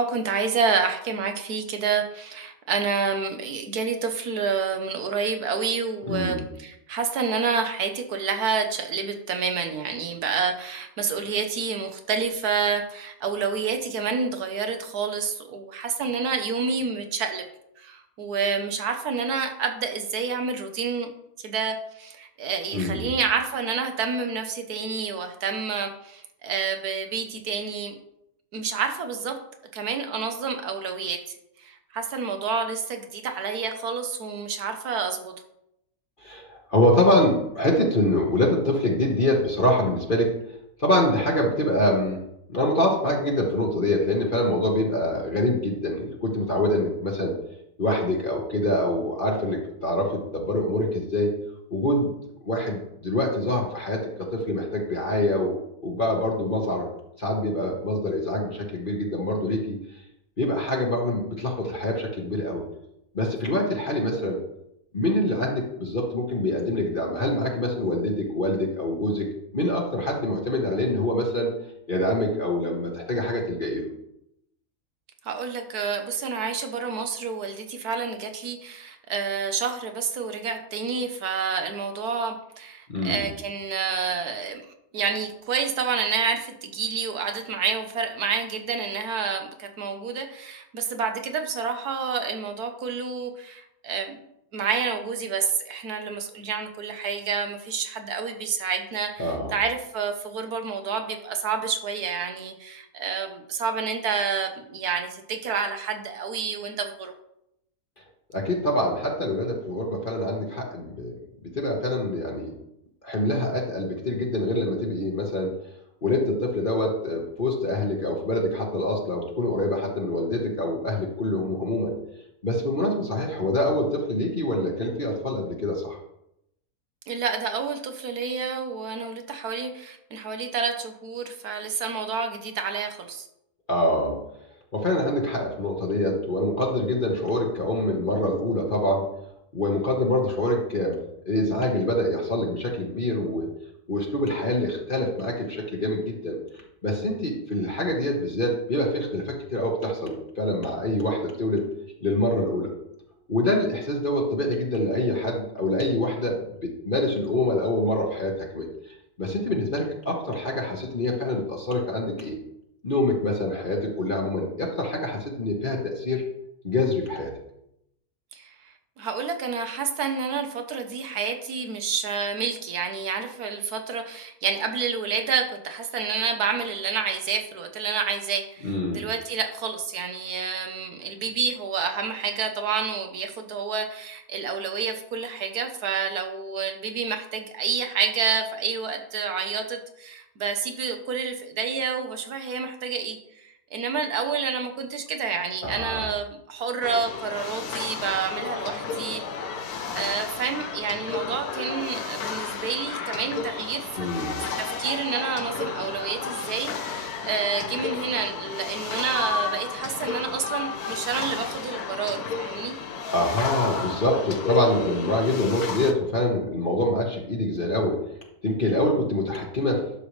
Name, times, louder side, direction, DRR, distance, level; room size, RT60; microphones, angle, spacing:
voice 1, 0.0-17.4 17.8-21.1 21.4-27.9 28.5-29.4 29.7-31.2 31.6-35.3 75.2-84.6 84.9-94.2 94.5-107.1 127.1-133.2 168.3-168.5 169.0-199.2 199.9-204.1 204.4-212.7, right 5 dB, 80° right, 6 dB, 1.6 m, -28 dB
voice 2, 6.1-6.5 22.7-23.1 36.2-40.3 40.8-42.2 42.5-47.3 47.8-51.3 51.7-52.1 52.4-56.9 57.2-59.8 60.4-62.6 63.1-64.4 64.9-69.3 69.5-71.5 71.9-73.9 82.9-83.3 99.2-99.5 108.3-112.5 113.0-115.5 116.0-121.9 122.4-126.0 133.7-134.2 134.7-139.1 139.5-141.0 141.2-143.5 143.9-146.4 146.8-151.6 152.0-152.7 153.3-158.7 159.2-162.4 162.8-166.2 166.6-167.3 178.6-179.0 195.6-196.1 204.0-204.4 213.1-218.0 218.4-219.8, left 1 dB, 35° left, -2 dB, 1.4 m, -25 dB
sound 1, 196.8-215.9, left 5 dB, 80° left, 1.4 m, -32 dB
11.5 x 6.6 x 3.3 m, 0.80 s
omnidirectional pair, 1.6 m